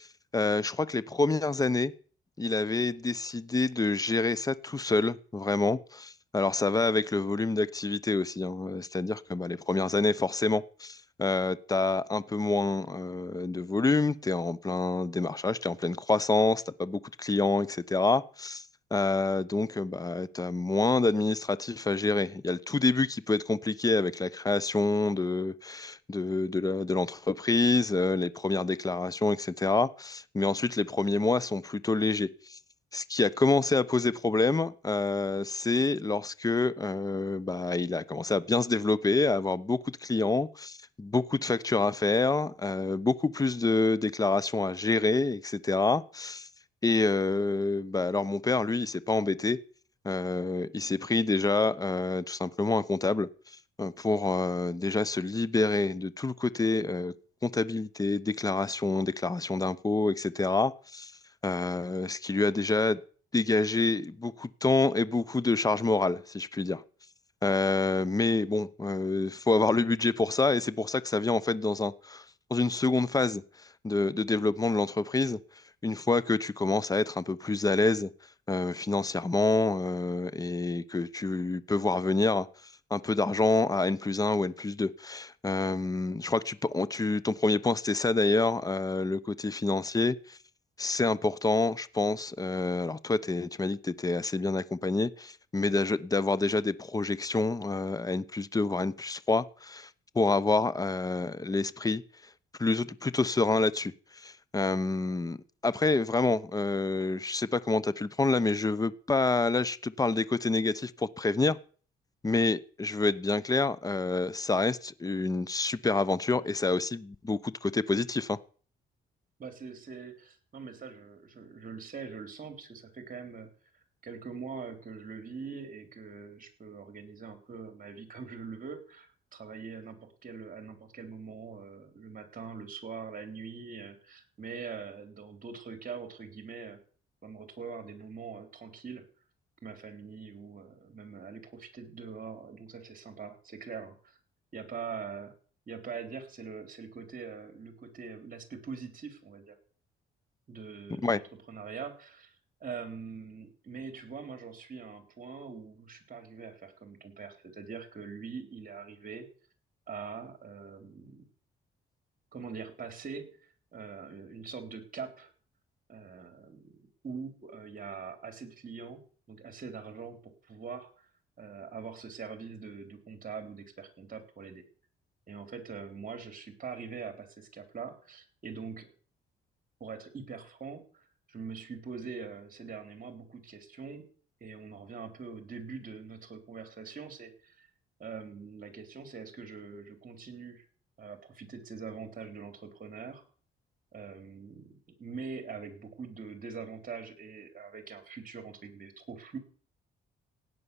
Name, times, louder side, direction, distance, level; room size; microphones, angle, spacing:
voice 1, 0.3-1.9 2.4-18.6 18.9-32.6 32.9-46.5 46.8-49.6 50.0-53.3 53.8-57.1 57.4-61.1 61.4-63.0 63.3-66.8 67.4-72.2 72.5-73.4 73.8-75.4 75.8-78.1 78.5-82.5 82.9-90.4 90.8-99.9 100.1-102.0 102.6-105.4 105.6-111.6 112.2-118.4 151.0-151.2, left 3 dB, 20° left, 0.8 m, -27 dB
voice 2, 119.4-123.5 124.0-136.8 137.2-139.1 139.6-144.2 144.5-145.3 145.7-149.5 150.5-159.3 159.9-161.3 162.3-165.3 165.9-169.0 169.3-171.1 171.4-174.6 175.3-178.9 179.8-184.1 184.4-187.7 188.0-190.7 191.0-193.2 193.9-199.4, right 5 dB, 45° right, 3.9 m, -43 dB
17.0 x 9.5 x 7.1 m
cardioid pair, 90°, 20 cm